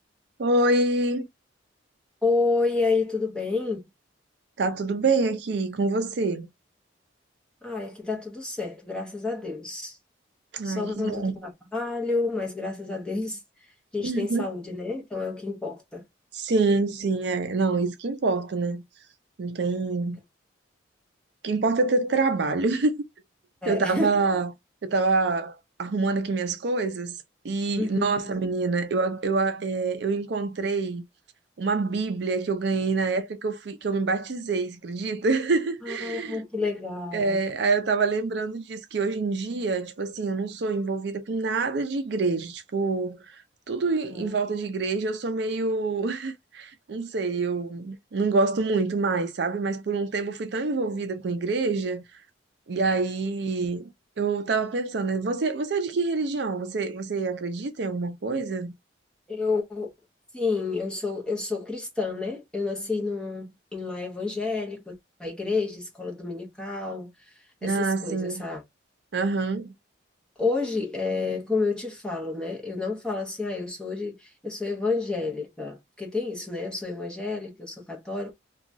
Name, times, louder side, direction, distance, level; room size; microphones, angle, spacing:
voice 1, 0.4-1.3 4.6-6.5 10.5-11.3 14.0-14.4 16.3-18.8 19.4-20.2 21.4-23.0 23.7-24.5 24.8-27.1 27.4-31.0 31.6-36.4 37.1-43.4 43.7-52.0 52.7-53.9 54.2-58.7 67.6-68.4 69.1-69.7, right 3 dB, 60° right, 0.4 m, -26 dB
voice 2, 2.2-3.9 7.6-10.0 10.6-16.1 23.6-24.2 27.7-28.3 35.8-37.5 44.0-44.3 53.5-53.8 59.3-59.9 60.3-68.6 70.4-78.3, left 3 dB, 5° left, 0.8 m, -30 dB
2.8 x 2.3 x 2.5 m
head